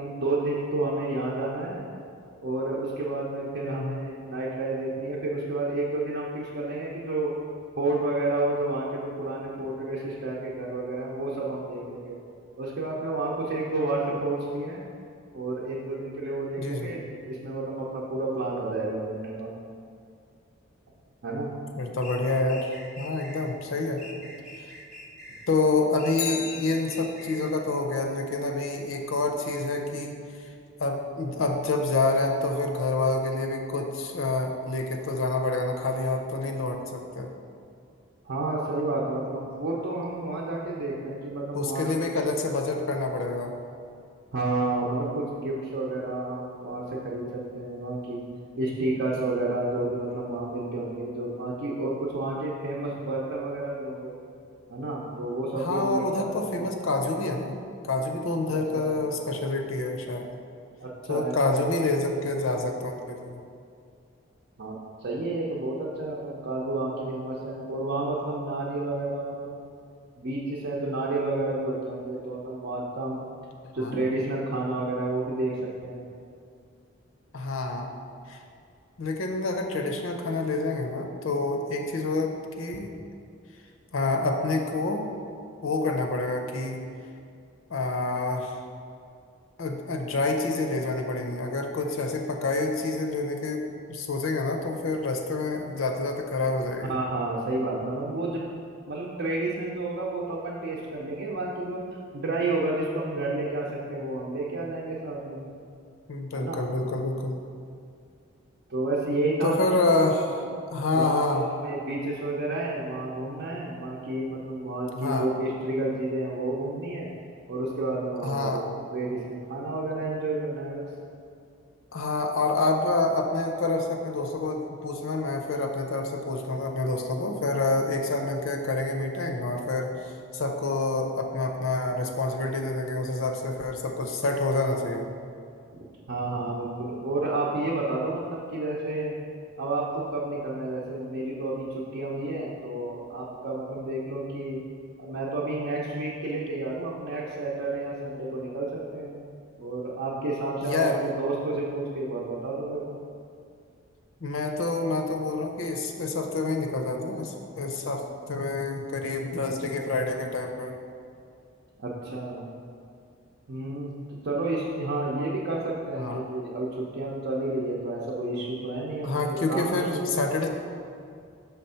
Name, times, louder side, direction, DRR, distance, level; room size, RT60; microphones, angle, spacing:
voice 1, 0.0-1.8 2.4-7.3 7.8-12.2 12.6-14.8 15.3-17.0 17.3-19.5 21.2-21.5 38.2-41.9 44.3-48.2 48.6-54.1 54.7-56.3 56.5-56.7 58.5-59.0 60.8-61.6 64.6-69.6 70.2-73.2 73.7-76.0 96.9-98.5 98.9-101.8 102.1-105.5 106.3-106.8 108.7-109.7 110.3-110.4 110.9-117.1 117.5-118.6 118.9-120.8 135.7-139.1 139.6-144.6 145.0-149.1 149.6-153.0 161.8-162.5 163.5-163.9 164.2-170.1, right 2 dB, 60° right, -5 dB, 0.6 m, -30 dB
voice 2, 3.7-4.0 16.6-16.9 21.8-24.0 25.5-30.1 30.8-37.3 41.5-43.6 55.5-57.5 57.8-60.3 61.1-63.4 73.7-74.0 77.3-77.9 78.3-78.4 79.0-82.9 83.9-85.1 85.6-86.8 87.7-88.6 89.6-93.6 93.9-96.9 106.1-107.3 109.4-111.4 115.0-115.3 118.2-118.6 121.9-129.9 130.3-135.1 150.6-151.1 154.2-160.8 166.0-166.2 169.0-170.5, left 2 dB, 75° left, 4 dB, 0.6 m, -27 dB
sound 1, 22.0-23.5 24.0-25.5 26.0-27.6, left 1 dB, 5° right, 0.8 m, -44 dB
Bicycle, 26.1-27.5 35.8-35.9, left 7 dB, 40° left, 0.4 m, -35 dB
5.8 x 3.5 x 5.6 m, 2.4 s
head